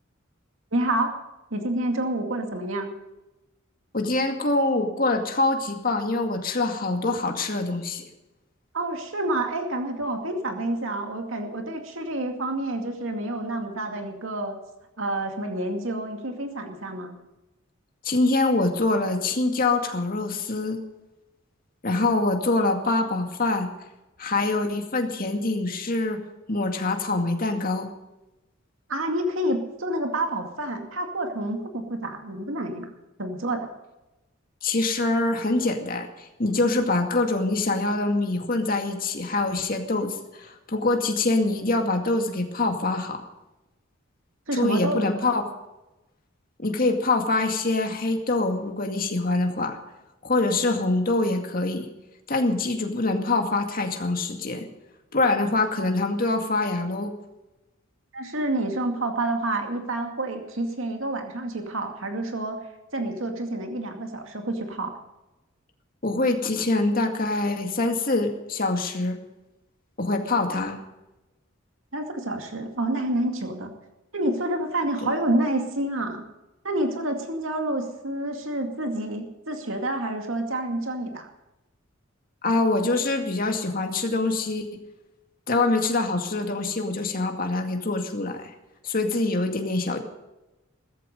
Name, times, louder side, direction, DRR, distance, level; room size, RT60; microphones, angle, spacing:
voice 1, 0.7-1.2 1.5-2.9 8.7-14.6 15.0-17.2 28.9-32.9 33.2-33.7 44.5-45.0 58.1-62.6 62.9-64.9 70.5-70.6 71.9-73.7 74.1-76.2 76.6-81.3, right 1 dB, 70° right, 4 dB, 2.3 m, -28 dB
voice 2, 3.9-8.0 18.0-20.8 21.8-23.7 24.2-26.2 26.5-27.9 34.6-43.2 44.5-45.4 46.6-49.8 50.2-51.9 52.3-54.7 55.1-57.1 66.0-69.2 70.0-70.8 82.4-84.7 85.5-88.5 88.8-90.0, left 2 dB, 45° left, 4 dB, 2.2 m, -24 dB
15.5 x 14.5 x 5.3 m, 0.98 s
head